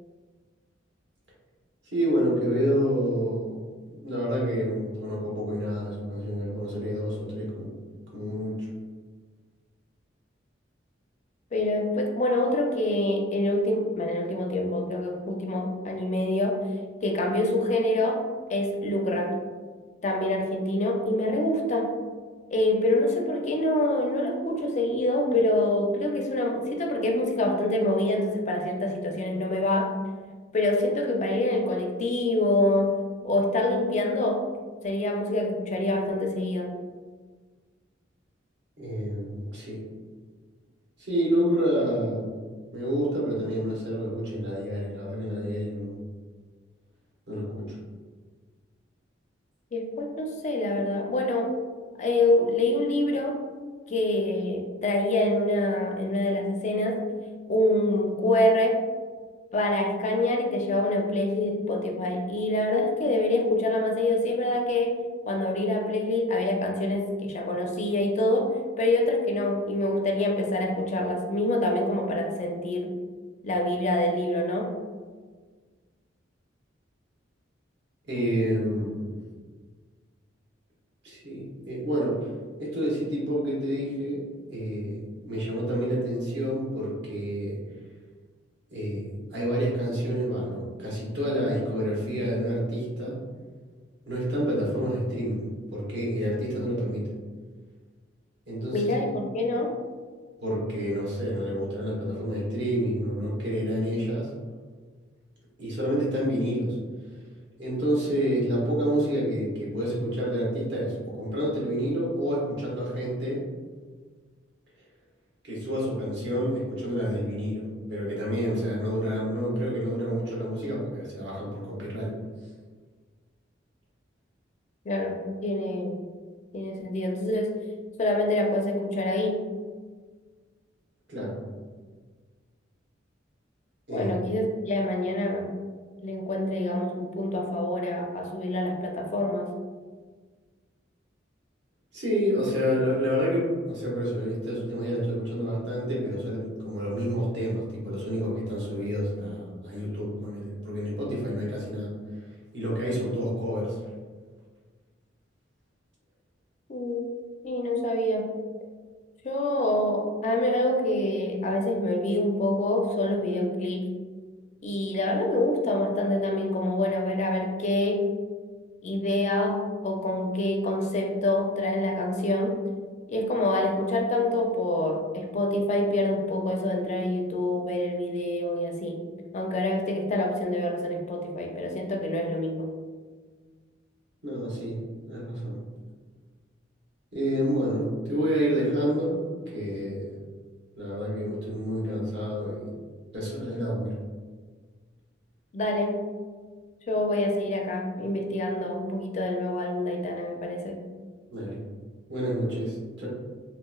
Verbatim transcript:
Sí, bueno, Quevedo, la verdad que conozco poco y nada de su canción, conocería dos o tres como, como mucho. Pero después, bueno, otro que en el último, bueno, en el último tiempo, creo que último año y medio, que cambió su género es Lucra, también argentino, y me re gusta. Eh, pero no sé por qué no, no lo escucho seguido, pero creo que es una, siento porque es música bastante movida, entonces para ciertas situaciones no me va, pero siento que para ir en el colectivo o estar limpiando sería música que escucharía bastante seguido. Eh, sí, sí, Lucra me gusta, pero también no es algo que escuche en la diaria. La verdad que en la diaria no, no lo escucho. Y después no sé, la verdad. Bueno, eh, leí un libro que traía en una, en una de las escenas un Q R para escanear y te llevaba una playlist de Spotify. Y la verdad es que debería escucharla más seguido. Sí, es verdad que cuando abrí la playlist había canciones que ya conocía y todo, pero hay otras que no, y me gustaría empezar a escucharlas, mismo también como para sentir la vibra del libro, ¿no? Eh, sí, eh, bueno, esto de City Pop que te dije eh, me llamó también la atención porque eh, hay varias canciones, bueno, casi toda la discografía de un artista no está en plataformas de streaming, porque el artista no lo permite. Entonces, Mirá, ¿y por qué no? porque no sé, no le gustarán las plataformas de streaming, no, no creerá en ellas, y solamente está en vinilos. Entonces, la poca música que, que puedes escuchar del artista es o comprándote el vinilo o escuchando a gente que suba su canción escuchándola desde el vinilo. Pero que también, o sea, no durará, no, creo que no dura mucho la música porque se la bajan por copyright. Claro, tiene, tiene sentido. Entonces, solamente la puedes escuchar ahí. Claro. Bueno, Eh, quizás el día de mañana le encuentre, digamos, un punto a favor a, a subirla a las plataformas. sí, o sea, la, la verdad que, o sea, por eso, estos últimos días estuve escuchando bastante, pero son como los mismos temas, tipo los únicos que están subidos a, a YouTube, ponele, porque en Spotify no hay casi nada. Y lo que hay son todos covers. Mm, sí, no sabía. Yo, a mí algo que a veces me olvido un poco son los videoclips. Y la verdad me gusta bastante también como, bueno, ver a ver qué idea o con qué concepto trae la canción. Y es como al escuchar tanto por Spotify pierdo un poco eso de entrar a YouTube, ver el video y así. Aunque ahora viste que está la opción de verlos en Spotify, pero siento que no es lo mismo. No, sí, tienes razón. Eh, bueno, te voy a ir dejando, que la verdad que estoy muy cansado y es hora de ir a dormir. Dale, yo voy a seguir acá investigando un poquito del nuevo álbum de Aitana, me parece. Dale. Buenas noches. Chao.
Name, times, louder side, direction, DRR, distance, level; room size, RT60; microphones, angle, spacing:
voice 1, 1.9-3.6 4.0-7.7 8.1-8.6 38.8-39.8 41.0-42.4 42.7-46.0 47.3-47.8 78.0-79.2 81.0-82.3 82.6-87.6 88.7-93.2 94.1-97.1 98.5-98.9 100.4-104.3 105.6-106.8 107.6-113.4 115.4-122.1 131.1-131.4 133.9-134.1 141.9-151.9 152.5-153.8 184.2-184.8 185.1-185.6 187.1-190.2 190.8-192.7 193.1-193.9 201.3-201.6 202.1-203.1, equal, 65° right, -5 dB, 1.1 m, -29 dB
voice 2, 11.5-16.6 17.0-18.2 18.5-19.3 20.0-22.0 22.5-29.9 30.5-32.9 33.2-34.5 34.8-36.7 49.7-51.5 52.0-53.4 53.9-57.0 57.5-58.8 59.5-64.9 65.3-72.9 73.4-74.7 98.7-99.7 124.9-126.0 126.5-127.6 128.0-129.4 133.9-135.5 136.0-139.5 156.7-157.1 157.4-158.4 159.2-163.9 164.6-168.1 168.8-172.6 173.1-179.0 179.3-182.7 195.5-196.0 196.9-200.8, left 1 dB, 40° left, 2 dB, 0.4 m, -26 dB
3.0 x 2.9 x 2.2 m, 1.5 s
head